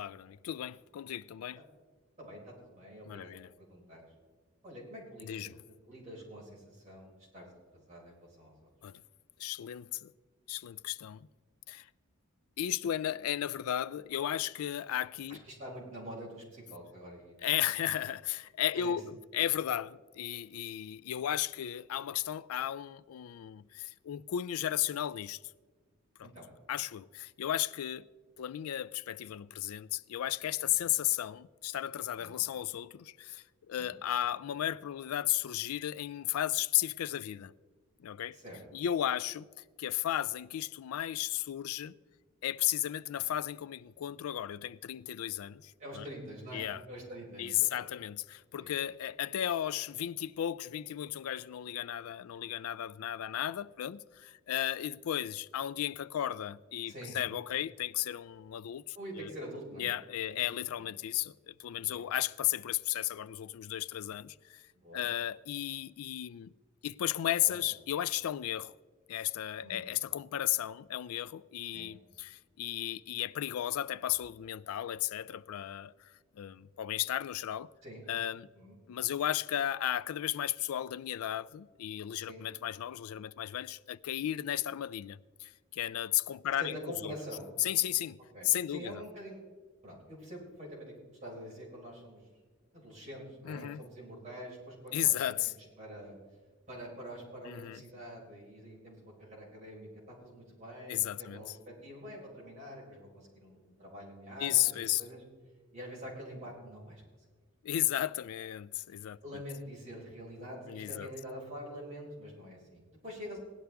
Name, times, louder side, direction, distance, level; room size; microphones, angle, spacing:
voice 1, 0.0-1.6 3.0-3.5 5.2-5.6 8.8-9.0 9.4-10.1 10.5-11.3 11.7-11.9 12.6-15.4 17.4-25.4 26.2-26.3 26.7-28.1 28.4-37.5 38.0-38.4 38.7-39.5 39.8-41.9 42.4-46.1 46.5-46.8 47.4-59.3 59.8-64.7 64.9-66.5 66.8-68.7 69.1-77.7 78.1-78.5 78.9-87.1 87.6-88.2 88.4-89.0 93.4-93.8 94.9-95.5 97.5-97.8 100.9-101.6 104.4-105.0 107.6-109.4 110.7-111.1, left 12 dB, 85° left, 0.3 m, -34 dB
voice 2, 2.2-3.3 3.6-4.0 4.6-7.5 7.7-8.7 15.3-17.5 18.7-19.0 26.2-26.4 30.6-30.8 32.2-32.4 33.8-33.9 38.4-38.6 45.8-47.9 48.5-48.7 56.9-57.2 58.9-59.9 60.3-60.4 60.8-60.9 61.9-62.0 64.8-65.0 69.6-69.8 71.7-71.9 77.8-78.1 78.6-78.8 82.2-82.4 86.6-87.5 88.3-89.4 89.8-90.9 91.2-92.2 92.7-95.1 95.5-96.1 96.7-99.9 100.2-105.2 105.7-107.0 109.2-113.4, equal, 35° right, 4.0 m, -46 dB
17.5 x 11.0 x 3.4 m
head